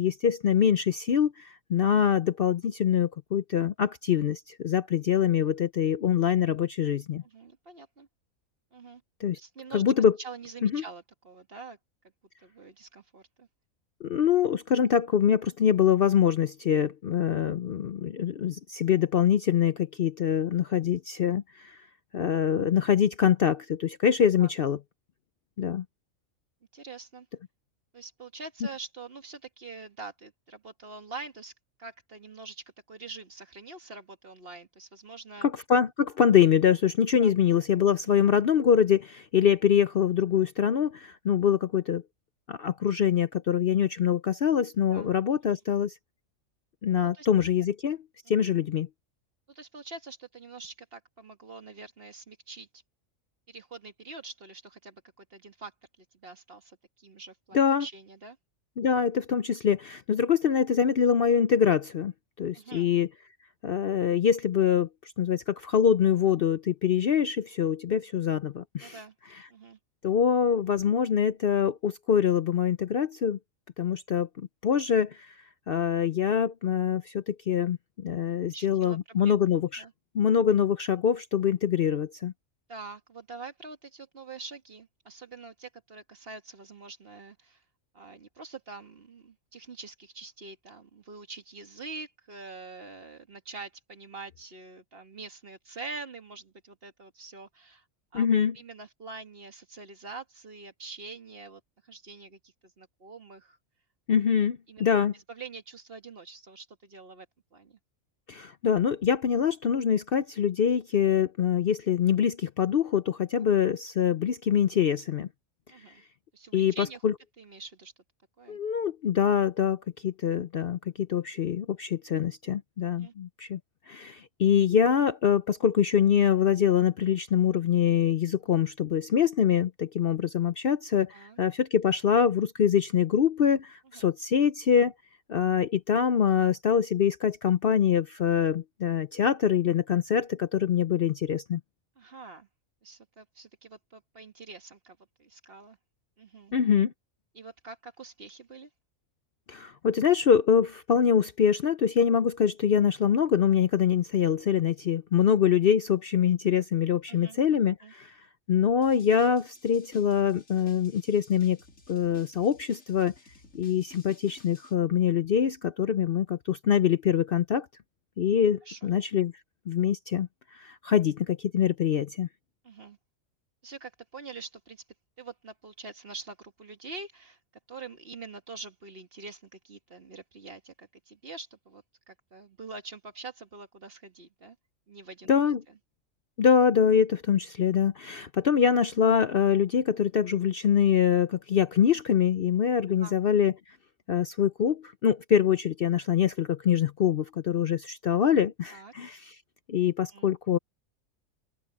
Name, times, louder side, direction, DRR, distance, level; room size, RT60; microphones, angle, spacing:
voice 1, 0.0-7.2 9.2-9.4 9.7-10.2 10.6-10.8 14.0-21.8 22.1-24.8 25.6-25.8 35.4-42.0 42.5-46.0 46.8-48.0 48.3-48.9 57.5-57.9 58.8-62.1 62.4-63.1 63.6-64.9 65.2-69.0 70.0-73.4 73.8-75.3 75.7-79.8 80.1-82.3 98.1-98.5 104.1-105.1 108.3-115.3 116.5-117.1 118.5-123.6 123.9-134.9 135.3-141.6 146.5-146.9 149.5-158.1 158.5-161.6 161.9-163.1 163.5-167.7 168.2-169.3 169.7-172.3 185.3-185.6 186.4-193.8 194.1-199.3 199.7-200.6, left 8 dB, 55° left, 0.7 m, -24 dB
voice 2, 7.2-8.1 8.7-9.0 9.4-9.8 10.2-11.8 12.4-13.5 24.4-24.5 26.7-27.3 27.9-31.5 31.8-35.5 37.2-37.3 38.2-38.3 44.9-45.1 47.0-47.3 49.5-52.7 53.5-55.7 56.1-58.4 62.5-62.9 68.8-69.1 69.5-69.8 78.5-79.3 79.8-79.9 82.7-87.6 87.9-97.8 98.1-98.3 98.5-103.6 104.7-107.3 107.5-107.8 115.7-116.0 116.3-117.0 117.4-117.9 118.4-118.6 122.9-123.1 131.1-131.4 133.9-134.1 142.0-142.5 142.8-145.8 146.2-146.6 147.3-148.7 157.1-157.4 157.8-157.9 168.7-169.0 172.6-173.0 173.6-174.8 175.2-177.4 177.7-184.6 184.9-185.3 185.7-185.8 193.0-193.1 198.7-198.9 200.1-200.3, right 4 dB, 45° right, 2.0 m, -45 dB
sound 1, 158.8-164.7, left 3 dB, 75° left, 3.4 m, -56 dB
open air
omnidirectional pair, 1.4 m